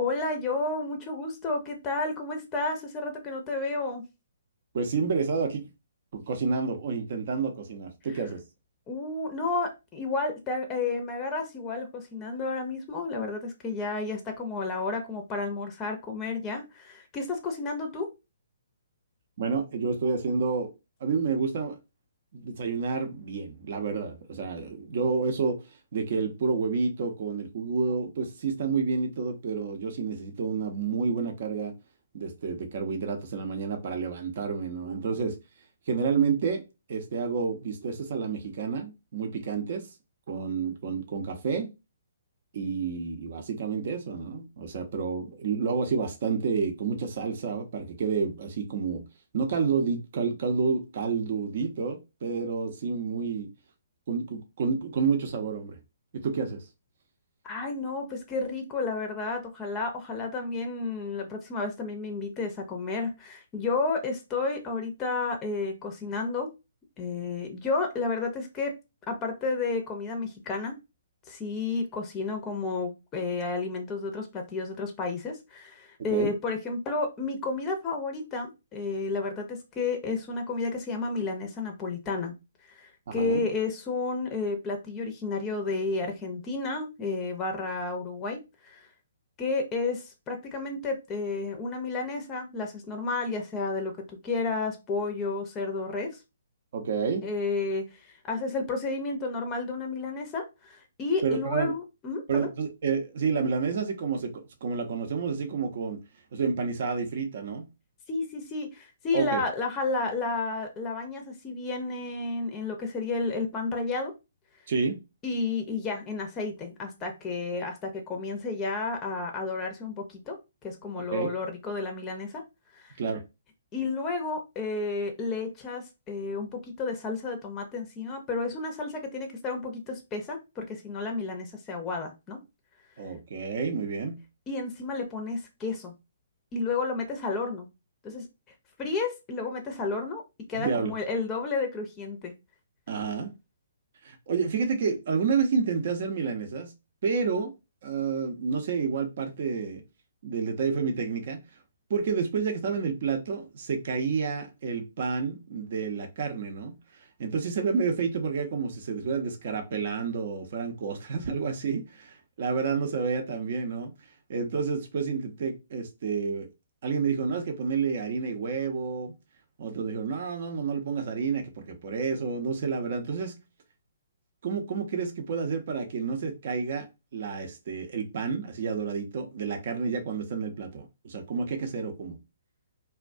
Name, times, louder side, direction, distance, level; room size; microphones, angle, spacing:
voice 1, 0.0-4.0 8.1-8.2 8.9-18.1 57.4-66.5 67.0-68.7 69.1-70.8 71.3-82.4 82.7-88.9 89.4-96.2 97.2-102.5 108.1-114.1 115.2-120.4 120.6-122.4 122.7-123.0 123.7-132.4 134.5-135.9 136.5-137.7 138.0-138.3 138.8-140.2 140.5-142.3, left 3 dB, 20° left, 0.6 m, -31 dB
voice 2, 4.7-5.6 6.1-8.4 19.4-20.7 21.0-21.7 22.3-25.6 25.9-31.7 32.1-35.4 35.9-36.6 36.9-39.9 40.3-41.7 42.5-49.0 49.3-53.5 54.1-55.8 56.1-56.7 76.1-76.3 83.1-83.4 96.7-97.3 101.2-101.7 102.3-106.0 106.3-107.7 109.1-109.4 114.7-115.0 121.1-121.3 123.0-123.2 133.0-134.2 140.5-140.9 142.9-143.3 144.0-146.7 147.0-147.5 147.8-149.8 150.2-151.4 151.9-156.8 157.2-163.9 164.3-166.5 166.8-169.1 169.6-173.4 174.4-176.9 177.1-182.2, right 5 dB, 55° right, 0.6 m, -29 dB
2.2 x 2.2 x 2.5 m
hypercardioid pair, 140°, 0 cm